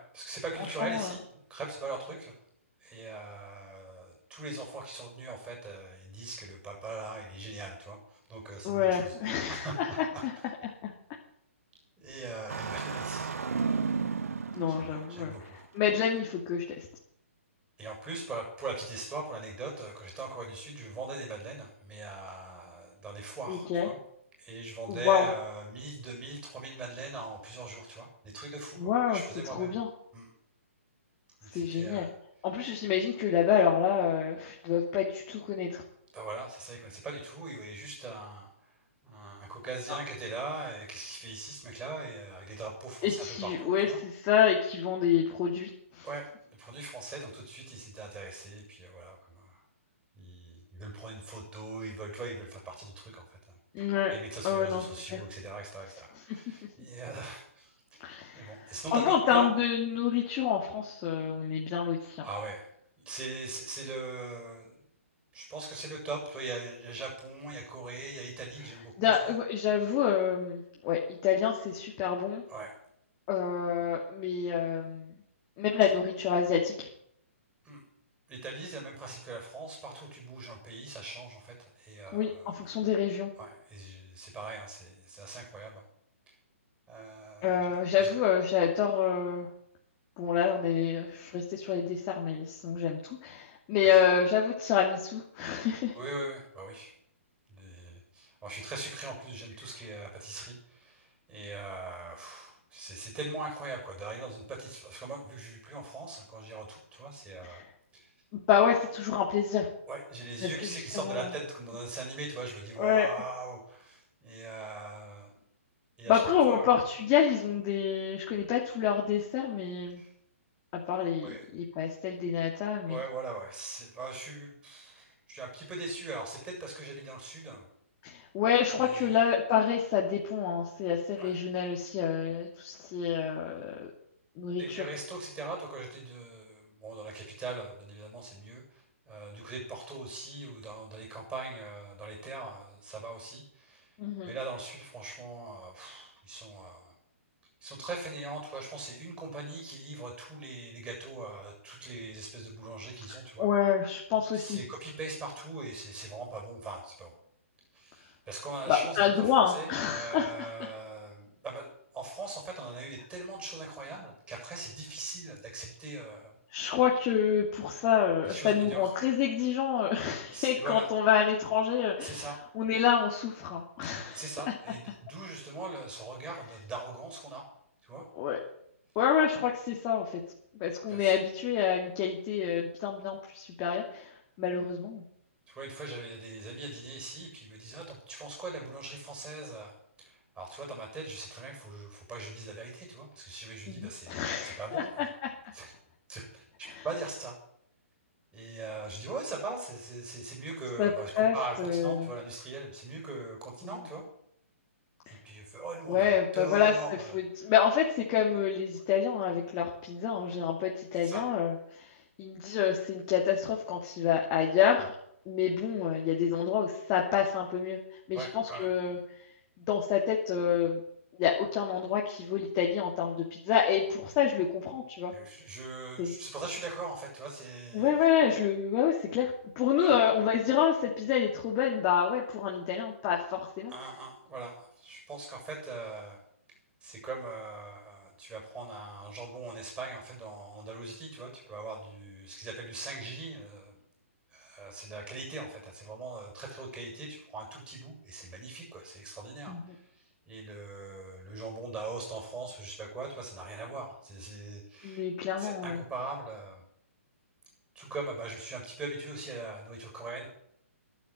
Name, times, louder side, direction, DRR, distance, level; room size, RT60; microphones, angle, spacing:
voice 1, 0.0-2.3 2.8-10.2 12.0-13.3 14.7-15.7 17.8-24.0 24.4-29.8 30.1-30.3 31.4-32.1 36.1-38.5 39.0-44.0 46.0-49.6 50.2-53.6 54.1-58.0 58.3-59.5 62.2-62.7 63.0-64.8 65.3-69.3 72.5-72.7 77.6-77.8 78.3-82.5 83.4-85.8 86.9-87.6 88.0-88.1 93.8-94.0 95.9-96.9 97.5-107.6 107.9-108.1 109.9-115.4 116.0-116.2 116.5-116.7 120.0-120.1 121.2-121.4 122.9-127.6 128.7-129.2 131.2-131.3 134.6-143.9 144.2-146.9 147.6-153.5 154.3-157.1 157.7-166.3 168.2-168.9 170.3-170.9 172.0-172.4 174.1-177.4 177.8-178.0 180.9-181.1 185.5-189.7 190.0-195.1 195.5-195.7 196.1-196.4 196.8-197.3 198.3-204.0 205.1-207.2 210.9-211.3 218.1-218.7 225.1-228.0 229.8-229.9 233.7-236.2 236.8-243.8 244.3-255.0 255.4-256.6 257.7-260.3, right 3 dB, 15° right, 0 dB, 7.3 m, -41 dB
voice 2, 0.8-1.1 8.6-10.3 10.6-10.9 14.5-15.3 15.7-16.9 23.5-23.9 24.9-25.3 28.8-29.2 29.5-29.9 31.5-32.1 32.4-35.8 43.0-46.1 53.7-54.1 54.4-54.8 55.1-55.2 56.3-56.7 58.0-62.3 69.0-72.4 73.3-75.2 75.6-76.9 82.1-83.3 87.4-89.5 90.2-95.9 107.4-107.6 108.3-109.7 110.4-111.3 112.8-113.1 116.1-120.0 120.7-123.0 128.0-133.9 134.4-134.8 144.0-144.3 153.4-154.6 158.7-160.5 166.5-172.3 172.5-174.2 178.2-178.4 178.9-180.2 180.6-184.1 184.4-185.0 193.7-195.3 200.8-202.1 203.6-203.8 205.1-205.2 205.9-206.7 207.1-211.9 212.2-214.9 215.3-217.8 218.1-219.0 219.7-220.8 221.2-225.1 226.0-226.1 227.7-229.3 229.6-233.7 249.5-249.7 254.8-255.8, left 9 dB, 30° left, -1 dB, 2.7 m, -28 dB
Engine starting, 12.5-15.5, right 5 dB, 85° right, 1.1 m, -33 dB
12.0 x 11.5 x 9.0 m, 0.71 s
hypercardioid pair, 140°, 8 cm